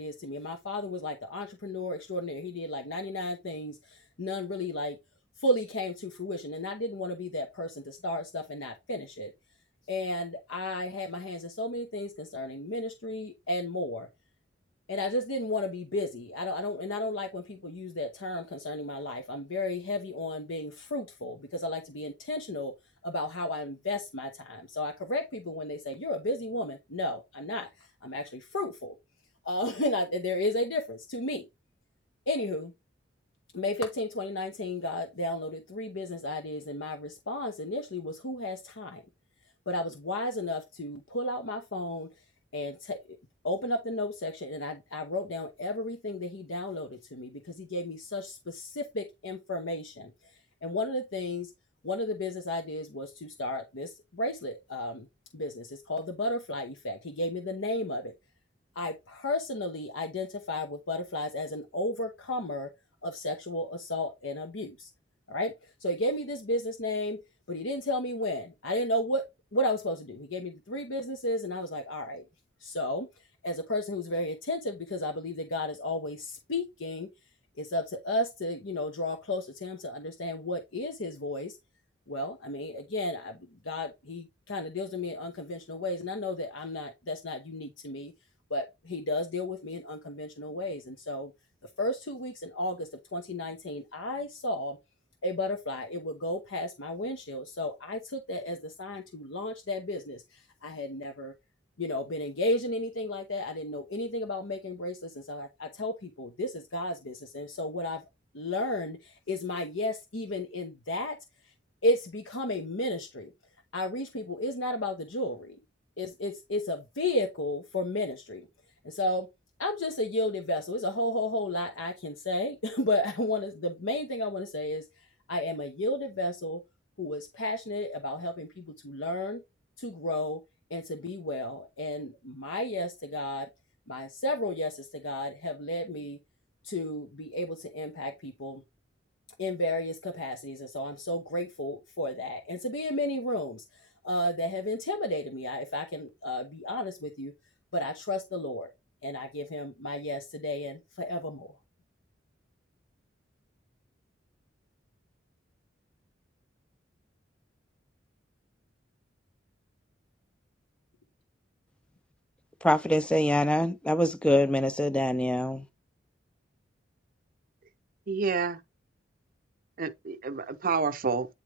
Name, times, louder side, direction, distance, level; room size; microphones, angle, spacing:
voice 1, 0.0-5.0 5.4-9.3 9.9-14.1 14.9-22.7 23.0-28.9 29.4-31.5 32.3-32.7 33.5-39.0 39.7-42.1 42.5-43.2 43.4-51.5 51.8-55.1 55.3-58.1 58.8-62.7 63.0-64.9 65.3-67.2 67.5-72.2 72.6-73.1 73.4-77.1 77.6-81.6 82.1-88.1 88.5-91.3 91.8-94.8 95.2-101.3 101.8-108.0 108.3-111.2 111.4-111.5 111.8-113.3 113.7-115.6 116.0-118.5 118.8-119.3 119.6-124.9 125.3-126.6 127.0-129.4 129.8-130.4 130.7-133.5 133.9-136.2 136.6-138.6 139.4-147.3 147.7-148.7 149.0-151.5, left 1 dB, 85° left, 1.0 m, -33 dB
voice 2, 162.6-165.6, left 1 dB, 5° left, 0.4 m, -25 dB
voice 3, 168.1-168.6 169.8-171.3, right 5 dB, 45° right, 0.6 m, -29 dB
9.1 x 3.6 x 3.3 m
head